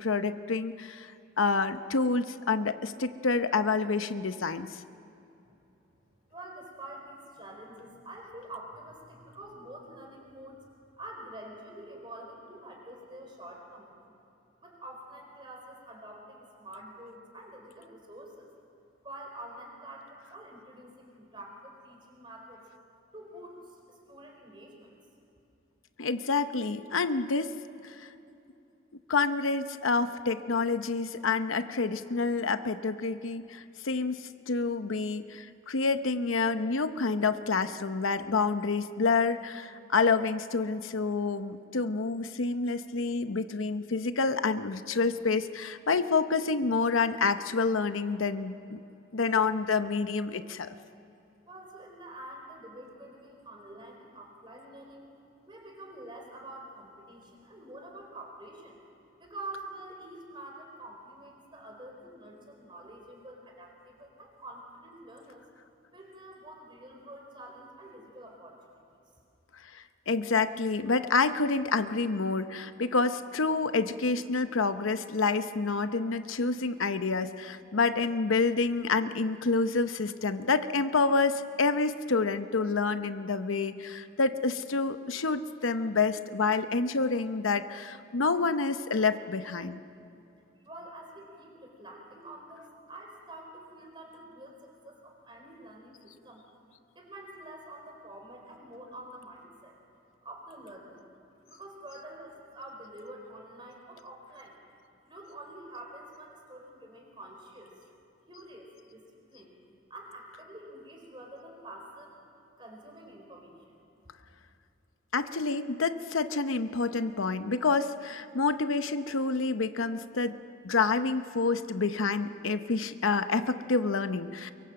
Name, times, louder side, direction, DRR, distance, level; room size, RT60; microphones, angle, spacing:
voice 1, 0.0-1.1 1.4-4.8 26.0-27.6 27.8-28.1 29.1-48.8 49.1-50.7 69.7-89.8 115.1-120.3 120.6-124.5, left 4 dB, 85° left, 10 dB, 0.8 m, -28 dB
voice 2, 6.3-10.6 10.9-13.9 14.6-18.5 19.0-22.6 23.1-25.0 51.5-55.1 55.4-58.8 59.2-65.4 65.9-68.6 90.6-96.4 96.9-99.7 100.2-101.0 101.4-104.6 105.0-107.7 108.3-109.6 109.9-112.1 112.6-113.7, right 1 dB, 25° right, 1 dB, 4.4 m, -47 dB
23.5 x 23.0 x 7.6 m, 2.9 s
head